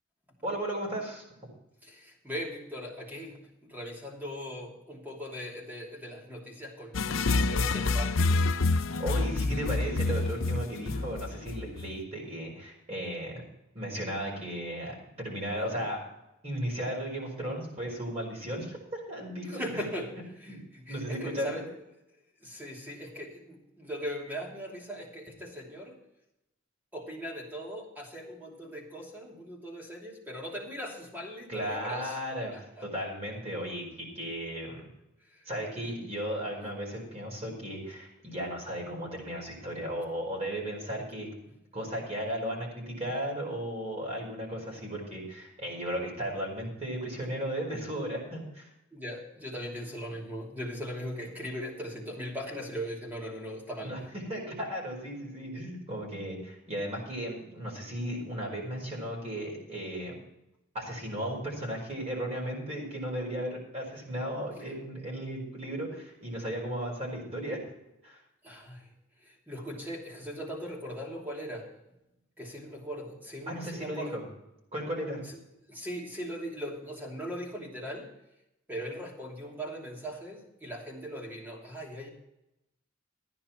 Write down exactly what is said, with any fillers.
Hola, Pablo, ¿cómo estás? Ve, Víctor, aquí revisando un poco de, de- de las noticias con, de, del bar. Oye, sí, ¿qué te parece lo, lo último que dijo? No sé si le- leíste que eh, mencionaba que terminar, o sea, iniciar Game of Thrones fue su maldición, dijo. No sé si Es que, ¿sabes? escuchaste. Sí, sí, es que lo que me da la risa es que este señor opina de todo, hace un montón de cosas, un montón de series, pero no termina sus malditos libros. Claro, totalmente. Oye, que, que sabes que yo algunas veces pienso que ya no sabe cómo terminar su historia o, o debe pensar que cosa que haga lo van a criticar o alguna cosa así, porque eh, yo creo que está totalmente prisionero de, de su obra. Ya, yo también pienso lo mismo. Yo pienso lo mismo que escribe trescientas mil páginas y luego dice, no, no, no, no, está No, mal. claro, sí, sí, sí. Como que, y además que no sé si una vez mencionó que eh, asesinó a un personaje erróneamente que no debería haber asesinado en, en el libro y no sabía cómo avanzar la historia. Ay, lo escuché, es que estoy tratando de recordarlo cuál era. Que sí me acuerdo, sí Ah, no me, sé sí si me lo acuerdo. dijo. ¿Cuál, cuál era? Sí, sí, sí lo, di- lo- o sea, no lo dijo literal, pero él respondió un par de mensajes y la gente lo adivinó. Ay, ay,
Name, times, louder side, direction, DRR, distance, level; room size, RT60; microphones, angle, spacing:
voice 1, 0.4-1.2 8.9-13.4 13.7-16.0 16.4-19.8 20.5-20.6 20.9-21.6 31.5-34.9 35.4-41.3 41.7-48.7 53.8-60.2 60.7-67.6 68.0-68.2 73.5-74.2 74.7-75.2, equal, 30° right, -2 dB, 5.1 m, -35 dB
voice 2, 1.8-8.7 19.5-21.7 22.4-26.0 26.9-32.2 32.5-32.9 35.3-35.5 48.9-53.9 64.6-64.7 68.4-68.9 69.2-71.7 72.4-74.2 75.3-75.4 75.7-78.1 78.7-82.1, equal, 10° right, -1 dB, 2.9 m, -39 dB
sound 1, 6.9-12.0, left 3 dB, 75° left, 0.6 m, -27 dB
14.0 x 10.0 x 4.5 m, 0.87 s
head